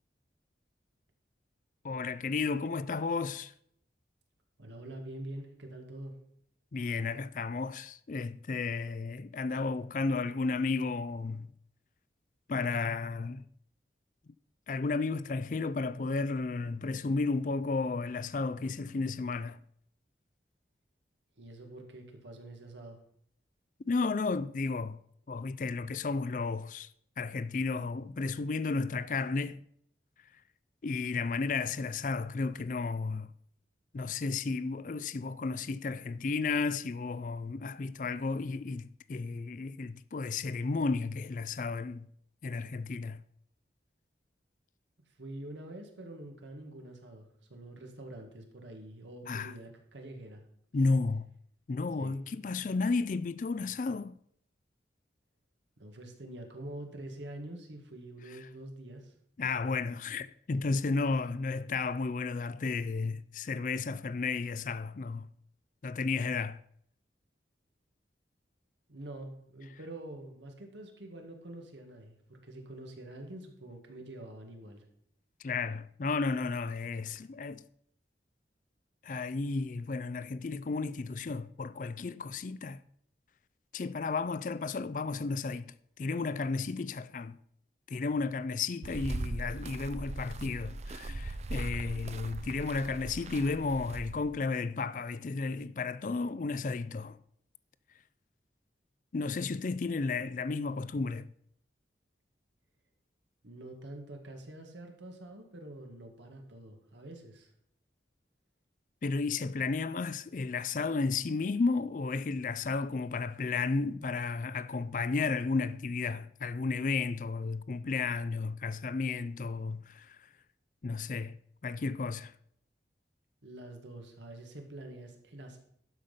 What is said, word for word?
Hola querido, ¿cómo estás vos? Hola, hola, bien, bien, ¿qué tal todo? Bien, acá estamos. Este, andaba buscando algún amigo para algún amigo extranjero para poder presumir un poco el asado que hice el fin de semana. ¿Y eso por qué? ¿Qué pasó en ese asado? No, no, digo, vos viste lo que somos los argentinos presumiendo nuestra carne y la manera de hacer asados. Creo que no, no sé si, vo- si vos conociste Argentina, si vos has visto algo y, y, eh, el tipo de ceremonia que es el asado en, en Argentina. Fui una vez, pero nunca a ningún asado, solo restaurantes por ahí o Ah, comida ca- callejera. no, no, Sí, ¿qué pasó? ¿Nadie te invitó a un asado? no, pues tenía como trece años y fui unos dos días. Ah, bueno, entonces no, no estaba muy bueno darte cerveza, fernet y asado, no, no tenías edad. No, eh, pero más que todo es que igual no conocía a nadie, porque si conociera a alguien supongo que me llevaban igual. Claro, no, no, no, no, es, ahí, bueno, en Argentina es como una institución. Por cualquier cosita, che, pará, vamos a echar paso, vamos a hacer un asadito. Tiremos una carnecita y charlamos. Tiremos una carnecita y, y vemos el partido. Eh, tiremos la carnecita y vemos el cónclave del Papa, ¿viste? Eh, Para todo, un asadito. No sé si ustedes tienen la, la misma costumbre. No tanto, acá se hace harto asado, pero no para todo, a veces. Pero ¿y se planea más el asado en sí mismo o es el asado como para plan, para acompañar alguna actividad, algún evento, cumpleaños, casamiento, no sé, cualquier cosa? Las dos, a veces se planea es el asado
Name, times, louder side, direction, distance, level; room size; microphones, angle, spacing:
voice 1, 1.8-3.5 6.7-11.5 12.5-13.4 14.7-19.6 23.9-25.0 25.3-26.9 27.2-29.6 30.8-33.3 33.9-42.1 42.4-43.2 49.3-49.5 50.7-51.3 51.7-54.1 59.4-65.3 65.8-66.6 75.4-77.6 79.0-82.8 83.7-87.4 87.9-97.2 99.1-101.3 109.0-120.2 120.8-121.4 121.6-122.3, left 4 dB, 45° left, 0.4 m, -33 dB
voice 2, 4.6-6.2 21.4-23.0 45.2-50.4 50.8-50.9 52.0-52.2 55.8-59.1 68.9-74.8 103.4-107.5 123.4-125.6, right 1 dB, 90° right, 1.9 m, -46 dB
sound 1, 88.8-94.4, right 2 dB, 35° right, 0.5 m, -39 dB
12.0 x 5.5 x 5.6 m
head